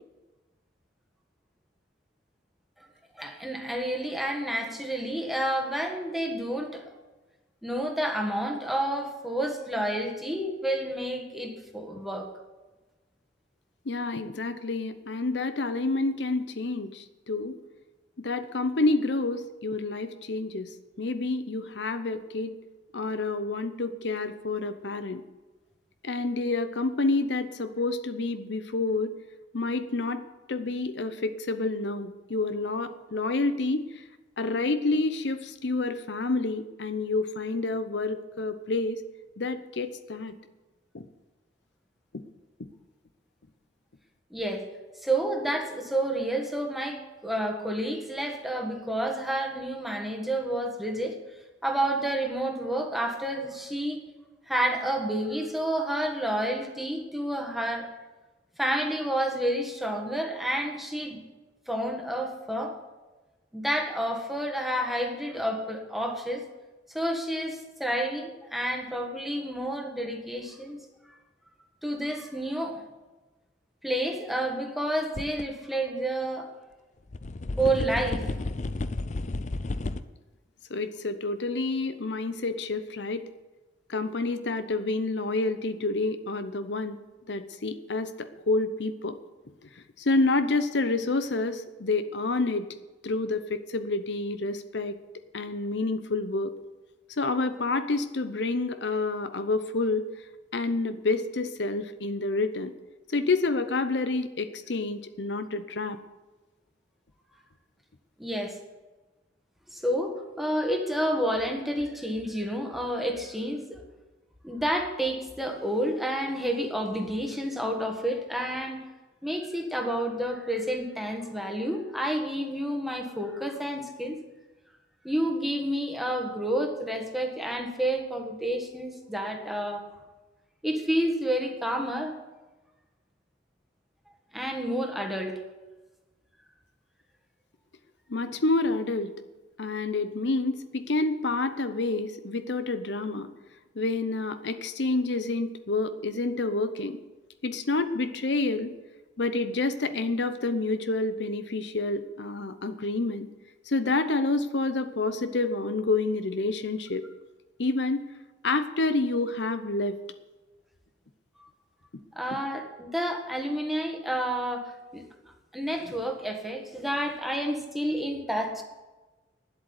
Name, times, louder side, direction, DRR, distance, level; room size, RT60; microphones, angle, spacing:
voice 1, 3.1-7.0 7.6-12.3 44.3-44.7 45.0-51.2 51.6-54.0 54.5-57.9 58.6-61.2 61.7-62.8 63.5-66.4 66.9-70.8 71.8-72.8 73.8-76.5 77.6-78.3 108.2-108.6 109.7-113.8 114.4-118.8 119.2-124.2 125.0-129.8 130.6-132.2 134.3-135.4 161.4-161.5 162.1-165.0 165.5-168.6, right 1 dB, ahead, 2 dB, 1.6 m, -30 dB
voice 2, 13.9-17.6 18.2-22.5 22.9-25.2 26.0-29.1 29.5-34.0 34.4-39.0 39.4-40.3 40.9-41.1 42.1-42.2 80.7-83.2 83.9-87.0 87.3-89.2 89.8-92.7 93.0-95.0 95.3-96.5 97.2-100.1 100.5-102.7 103.1-106.0 138.1-139.1 139.6-143.3 143.8-147.0 147.4-148.8 149.2-153.3 153.7-157.1 157.6-158.0 158.4-160.0, left 3 dB, 70° left, 10 dB, 0.8 m, -28 dB
sound 1, 75.2-75.4 75.9-76.0 77.1-80.0, left 2 dB, 40° left, 0.6 m, -32 dB
10.5 x 8.1 x 9.6 m, 1.2 s
head